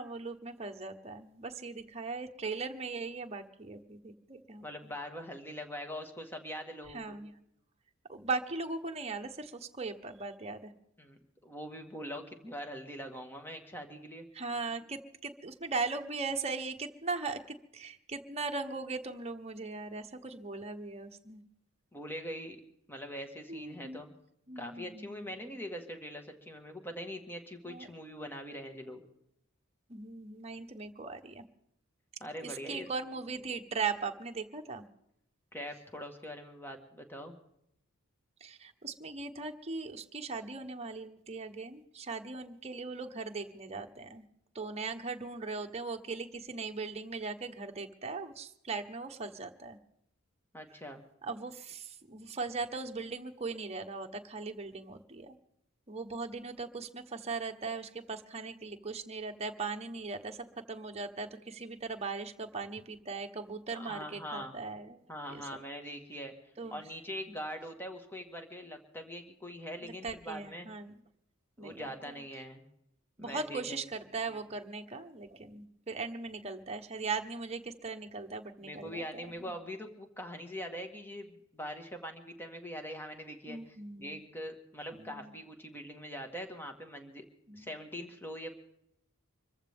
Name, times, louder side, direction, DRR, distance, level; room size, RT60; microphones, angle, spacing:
voice 1, 0.0-4.9 6.9-7.3 8.1-10.7 14.3-21.4 23.5-24.0 24.5-25.5 27.7-27.9 29.9-31.4 32.4-34.9 38.4-44.3 44.5-49.8 51.2-55.3 55.9-65.0 65.3-65.5 66.6-66.8 69.8-70.9 71.6-72.4 73.2-79.5 83.5-84.2 84.9-85.3 87.5-87.7, right 4 dB, 30° right, 4 dB, 1.1 m, -39 dB
voice 2, 4.6-7.2 11.0-14.2 21.9-22.6 22.9-24.1 24.5-29.0 32.2-32.9 35.5-37.3 50.5-51.0 63.7-64.5 65.1-66.3 66.7-70.7 71.6-72.6 73.2-73.8 78.6-83.6 84.0-87.2 87.5-88.5, equal, 10° left, 5 dB, 1.7 m, -43 dB
25.0 x 14.5 x 3.6 m, 0.78 s
head